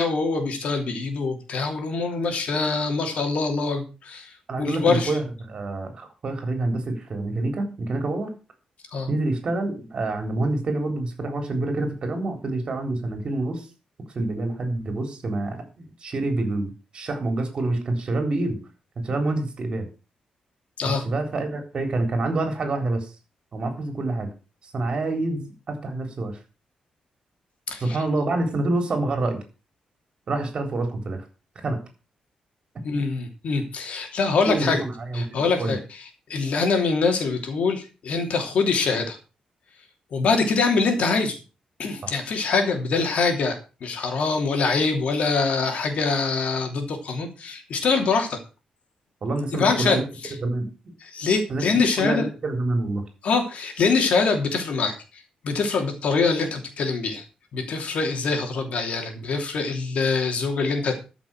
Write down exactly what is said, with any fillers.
وهو بيشتغل بإيده وبتاع، والأمور ماشية ما شاء الله، الله أكبر. انا عايز اقول لك ان والورش. اخويا آه، اخويا خريج هندسه ميكانيكا ميكانيكا باور. اه. نزل يشتغل آه، عند مهندس تاني برضه، بس فاتح ورشه كبيره كده في التجمع. فضل يشتغل عنده سنتين ونص، اقسم بالله لحد بص ما شرب الشحم والجاز كله. مش كان شغال بايده، كان شغال مهندس استقبال. بس اه. بقى فعلا كان كان عنده هدف حاجه واحده بس. هو معاه فلوس كل حاجه، بس انا عايز افتح لنفسي ورشه. سبحان الله، بعد السنتين ونص اما غير رايه، راح يشتغل في اوراسكوم في الاخر. اتخنق. مم. مم. لا، هقول لك ظبط حاجة معايا هقول لك حاجة وقول. اللي أنا من الناس اللي بتقول أنت خد الشهادة وبعد كده اعمل اللي أنت عايزه. يعني صح. مفيش حاجة بدل حاجة، مش حرام ولا عيب ولا حاجة ضد القانون. اشتغل براحتك، والله الناس يبقى اللي معاك كلها شهادة. قالت كده زمان. ليه؟ الناس لأن كلها الشهادة قالت كده زمان والله. اه لأن الشهادة بتفرق معاك، بتفرق بالطريقة اللي أنت بتتكلم بيها، بتفرق إزاي هتربي عيالك، بتفرق الزوجة اللي أنت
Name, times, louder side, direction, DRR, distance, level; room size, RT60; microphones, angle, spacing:
voice 1, 0.0-4.3 4.6-5.2 8.9-9.1 20.8-21.0 27.7-28.0 32.8-34.8 35.1-35.8 36.3-39.2 40.1-41.4 41.8-48.4 49.5-50.3 51.0-52.3 53.2-57.2 57.5-61.0, left 4 dB, 60° left, 4 dB, 3.0 m, -24 dB
voice 2, 4.5-8.3 9.1-13.6 14.1-18.6 19.0-19.9 21.0-23.1 23.5-24.3 24.7-26.4 27.8-29.4 30.3-31.3 31.6-31.8 34.5-35.8 42.0-42.1 49.2-50.0 50.4-50.7 51.5-53.0, right 2 dB, 40° right, 5 dB, 3.8 m, -27 dB
13.5 x 6.1 x 6.3 m, 0.33 s
wide cardioid pair, 145°, 2 cm